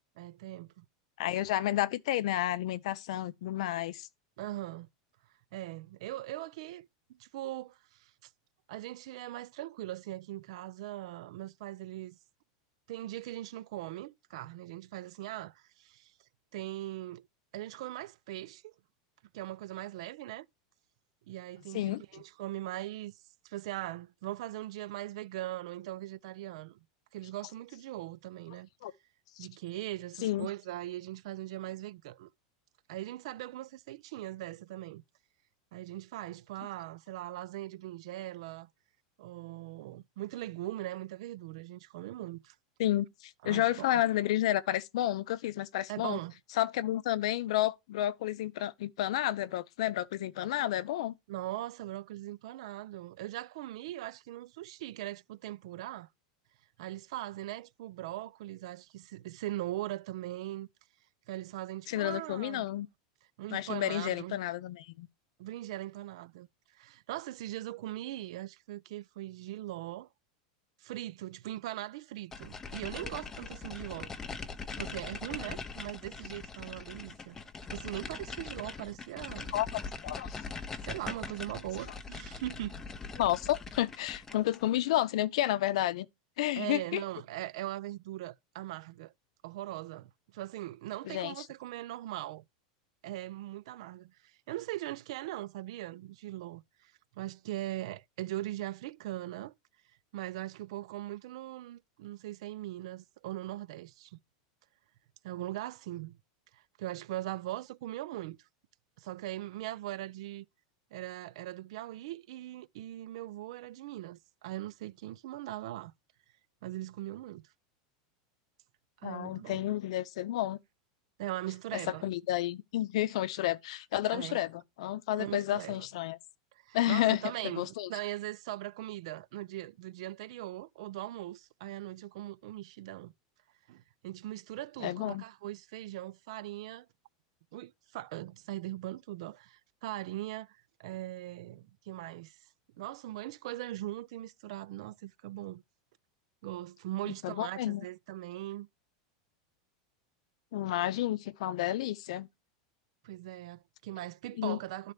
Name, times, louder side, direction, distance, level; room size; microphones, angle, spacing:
voice 1, 0.2-0.8 4.4-4.9 5.5-8.3 8.7-12.2 12.9-16.1 16.5-17.3 17.5-18.7 19.3-20.5 21.3-26.8 27.1-28.7 29.4-32.3 32.9-35.0 35.7-38.7 39.2-42.5 43.4-44.0 45.9-46.3 51.3-56.1 56.8-60.7 61.3-62.7 63.4-64.4 65.4-70.1 70.8-74.2 74.8-77.4 77.7-79.5 80.8-82.8 86.6-89.1 89.4-92.4 93.0-99.5 100.1-104.2 105.2-106.2 106.5-108.4 109.0-110.5 110.9-115.9 116.6-117.4 119.0-119.7 121.2-122.1 124.1-124.4 125.1-125.9 126.5-133.1 133.7-136.9 137.5-142.4 142.8-145.6 146.4-148.7 153.0-154.9, right 15 dB, 65° right, 0.5 m, -40 dB
voice 2, 1.2-4.1 21.7-22.0 28.8-28.9 29.4-29.5 30.2-30.5 42.8-46.2 46.6-51.1 61.9-62.9 63.5-65.1 79.5-79.7 80.0-80.4 83.2-86.1 86.4-87.0 91.0-91.3 119.0-120.6 121.7-126.2 126.7-127.9 134.8-135.2 147.2-147.8 150.5-152.3 154.4-154.6, left 14 dB, 70° left, 0.6 m, -31 dB
sound 1, 72.3-84.7, left 4 dB, 10° left, 0.6 m, -42 dB
12.0 x 4.1 x 3.4 m
supercardioid pair, 165°, 3 cm